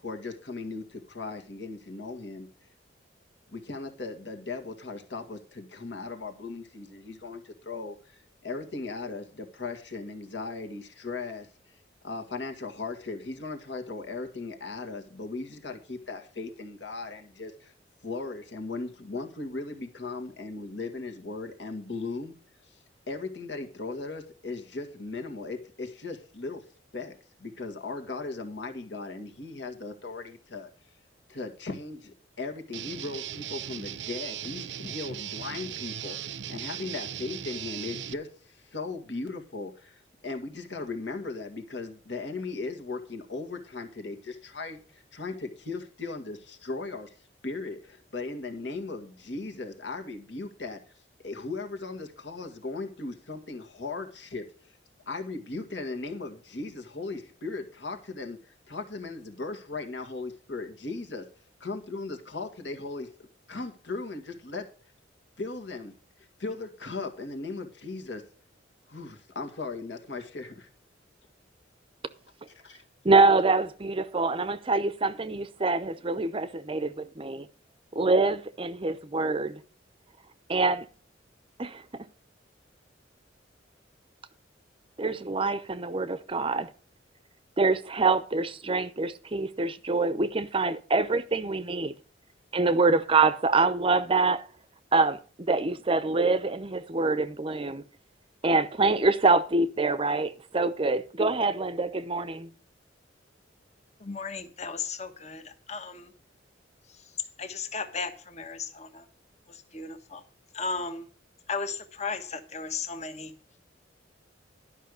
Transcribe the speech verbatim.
who are just coming new to Christ and getting to know him, we can't let the, the devil try to stop us to come out of our blooming season. He's going to throw everything at us, depression, anxiety, stress, uh, financial hardships. He's going to try to throw everything at us, but we just got to keep that faith in God and just flourish. And when, once we really become and we live in his word and bloom, everything that he throws at us is just minimal. It's, it's just little specks, because our God is a mighty God, and he has the authority to, to change everything. He rose people from the dead. He healed blind people. And having that faith in him is just so beautiful. And we just got to remember that, because the enemy is working overtime today, just try, trying to kill, steal, and destroy our spirit. But in the name of Jesus, I rebuke that. Whoever's on this call is going through something hardship, I rebuke that in the name of Jesus. Holy Spirit, talk to them. Talk to them in this verse right now, Holy Spirit. Jesus, come through on this call today, Holy Spirit. Come through and just let, fill them. Fill their cup in the name of Jesus. Whew, I'm sorry, and that's my share. No, that was beautiful. And I'm going to tell you, something you said has really resonated with me. Live in his word. And there's life in the word of God. There's help, there's strength, there's peace, there's joy. We can find everything we need in the word of God. So I love that, um, that you said, live in his word and bloom, and plant yourself deep there, right? So good. Go ahead, Linda. Good morning. Good morning. That was so good. Um, I just got back from Arizona. It was beautiful. Um, I was surprised that there were so many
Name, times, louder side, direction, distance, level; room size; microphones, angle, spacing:
voice 1, 0.0-2.5 3.5-11.5 12.0-17.7 18.0-22.3 22.6-22.8 23.1-26.6 26.9-30.7 31.3-47.1 47.4-50.8 51.2-54.8 55.1-61.3 61.6-63.1 63.5-64.6 65.4-66.0 66.4-68.2 68.9-70.7 72.6-72.8, left 3 dB, 70° left, 2.1 m, -37 dB
Guitar, 32.7-38.1, right 10 dB, 70° right, 0.6 m, -38 dB
voice 2, 73.0-77.5 77.9-79.6 80.5-80.9 81.6-82.1 85.0-86.7 87.6-91.9 92.5-94.5 94.9-95.2 95.5-97.8 98.4-102.5, right 3 dB, 30° right, 0.6 m, -25 dB
voice 3, 104.0-106.1 106.9-107.1 107.4-109.1 109.5-110.2 110.5-111.1 111.5-113.3, left 4 dB, 35° left, 1.1 m, -35 dB
12.0 x 5.6 x 6.6 m
head